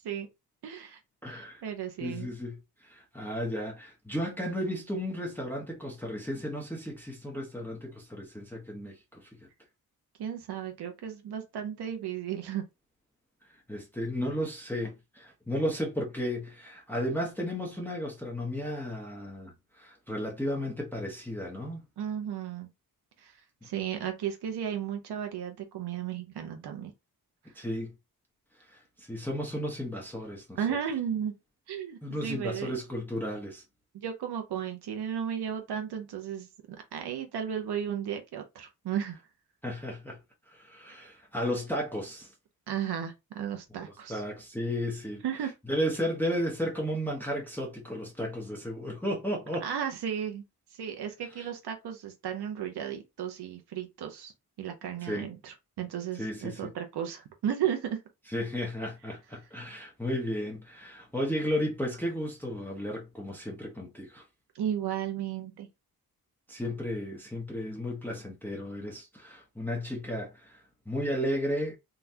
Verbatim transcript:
Sí, pero Sí, sí, sí. sí. Ah, ya. Yo acá no he visto un restaurante costarricense. No sé si existe un restaurante costarricense acá en México, fíjate. Quién sabe, creo que es bastante difícil. Este, no lo sé. No lo sé porque además tenemos una gastronomía relativamente parecida, ¿no? Ujú. Sí, aquí es que sí hay mucha variedad de comida mexicana también. Sí, sí, somos unos invasores Ajá. nosotros. Unos Sí, pero invasores culturales. yo como con el chile no me llevo tanto, entonces ahí tal vez voy un día que otro. A los tacos. Ajá, a los A los tacos. tacos, sí, sí. Debe ser, debe de ser como un manjar exótico los tacos de seguro. Ah, sí, sí, es que aquí los tacos están enrolladitos y fritos y la carne Sí, adentro. sí, Entonces sí, es sí. otra cosa. Sí. Muy bien. Oye, Glory, pues qué gusto hablar como siempre contigo. Igualmente. Siempre, siempre es muy placentero. Eres una chica muy alegre,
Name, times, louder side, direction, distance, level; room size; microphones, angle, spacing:
voice 1, 0.6-1.0 1.3-2.3 10.2-12.6 22.0-22.7 23.2-23.3 23.6-26.9 30.6-31.3 31.7-32.8 33.9-39.2 42.7-44.2 45.2-45.5 49.6-50.4 50.8-54.3 54.6-58.0 64.5-65.7, right 9 dB, 85° right, 0.7 m, -34 dB
voice 2, 1.2-1.6 2.0-9.5 13.5-21.8 27.5-27.9 28.6-30.8 32.0-33.6 39.6-40.2 40.5-42.3 43.7-49.7 51.4-51.5 55.0-55.3 56.1-56.7 58.3-64.2 66.5-71.8, equal, 5° left, 0.9 m, -34 dB
3.9 x 2.3 x 2.7 m
cardioid pair, 80°, 38 cm